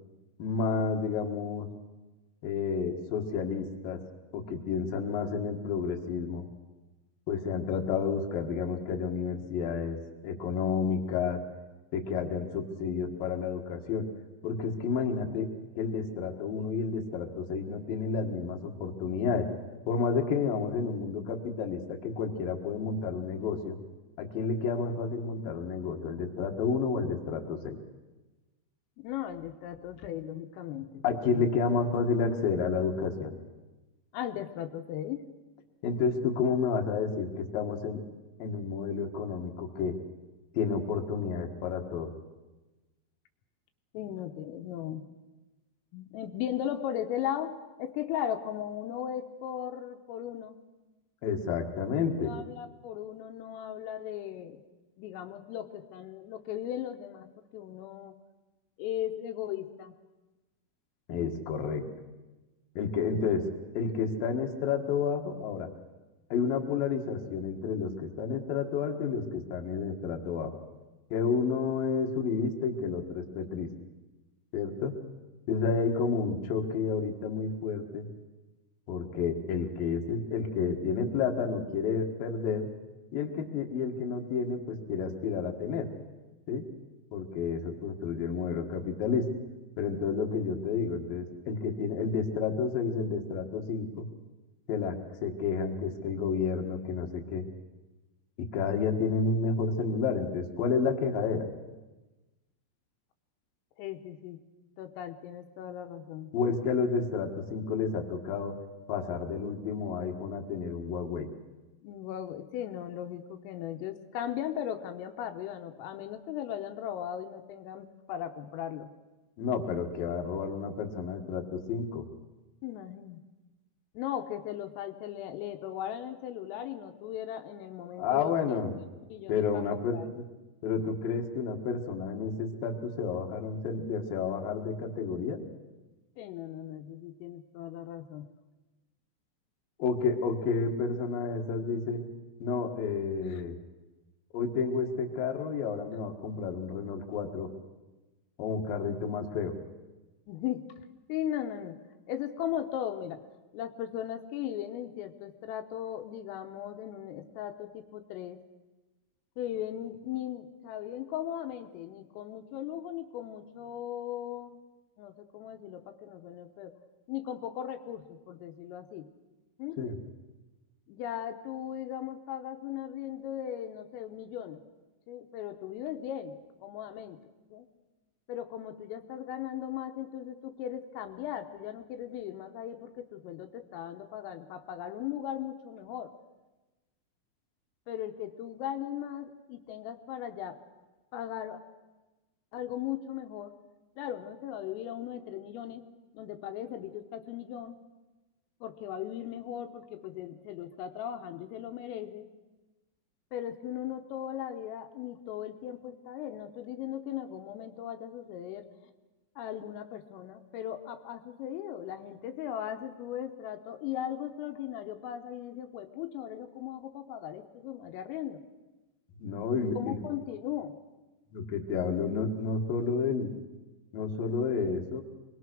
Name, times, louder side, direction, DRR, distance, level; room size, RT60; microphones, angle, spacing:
voice 1, 0.4-1.7 2.4-4.0 4.3-6.5 7.3-10.0 10.2-11.4 11.9-14.1 14.4-15.5 15.7-19.5 19.9-23.8 24.2-27.8 31.0-33.4 35.8-38.0 38.4-39.9 40.5-42.1 51.2-52.3 61.1-61.8 62.7-63.5 63.7-65.7 66.3-70.6 71.1-73.7 74.5-74.9 75.5-78.1 78.9-82.7 83.1-85.9 86.5-86.6 87.1-89.3 89.8-94.1 94.7-97.4 98.4-101.5 106.3-108.5 108.9-111.3 119.4-122.0 128.0-128.7 129.3-130.2 130.6-135.4 139.8-142.0 142.4-143.5 144.3-147.5 148.4-149.5 169.8-170.0 219.2-220.0 221.3-223.3 223.9-225.0, left 5 dB, 55° left, 2 dB, 2.8 m, -30 dB
voice 2, 29.0-31.4 34.1-35.3 43.9-45.1 45.9-50.6 52.2-54.6 55.0-58.2 58.8-59.9 63.1-63.2 103.8-104.4 104.8-106.3 111.8-118.9 122.6-123.2 124.0-128.6 129.1-130.1 136.2-138.3 150.3-151.8 152.1-153.2 153.5-158.4 159.4-164.6 165.0-166.7 167.1-169.1 169.6-169.8 170.9-174.6 175.1-177.2 177.5-177.7 178.3-186.2 187.9-190.6 191.1-191.6 192.5-193.5 194.0-195.9 196.2-197.8 198.6-202.3 203.3-208.7 209.4-218.4 219.8-220.8, left 11 dB, 85° left, 6 dB, 3.6 m, -37 dB
26.0 x 21.0 x 6.4 m, 1.1 s
omnidirectional pair, 6.0 m